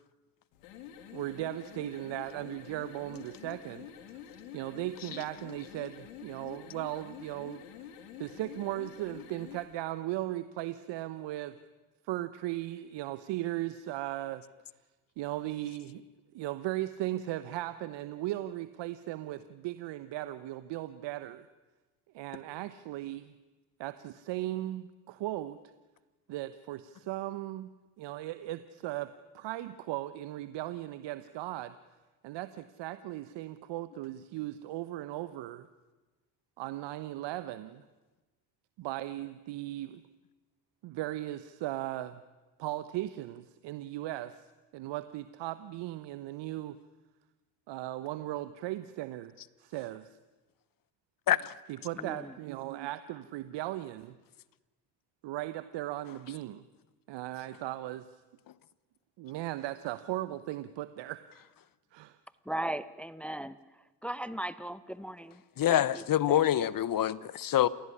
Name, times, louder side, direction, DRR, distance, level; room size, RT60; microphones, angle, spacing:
sound 1, 0.5-9.7, left 9 dB, 85° left, 3.0 m, -48 dB
voice 1, 1.1-3.9 4.5-7.6 8.2-11.6 12.0-14.4 15.2-16.0 16.3-21.5 22.1-23.3 23.8-25.6 26.3-31.8 32.2-35.7 36.6-37.8 38.8-40.0 40.8-42.2 42.6-44.5 44.7-46.8 47.7-50.2 51.7-54.2 55.2-56.6 57.1-58.1 59.2-61.2 61.9-62.2, right 15 dB, 65° right, 13 dB, 1.2 m, -37 dB
voice 2, 52.0-52.4 62.4-65.4 65.7-66.7, right 1 dB, 5° left, 15 dB, 1.0 m, -38 dB
voice 3, 65.6-67.7, left 11 dB, 45° left, 19 dB, 1.1 m, -26 dB
28.5 x 17.0 x 9.9 m, 1.2 s
hypercardioid pair, 70°, 46 cm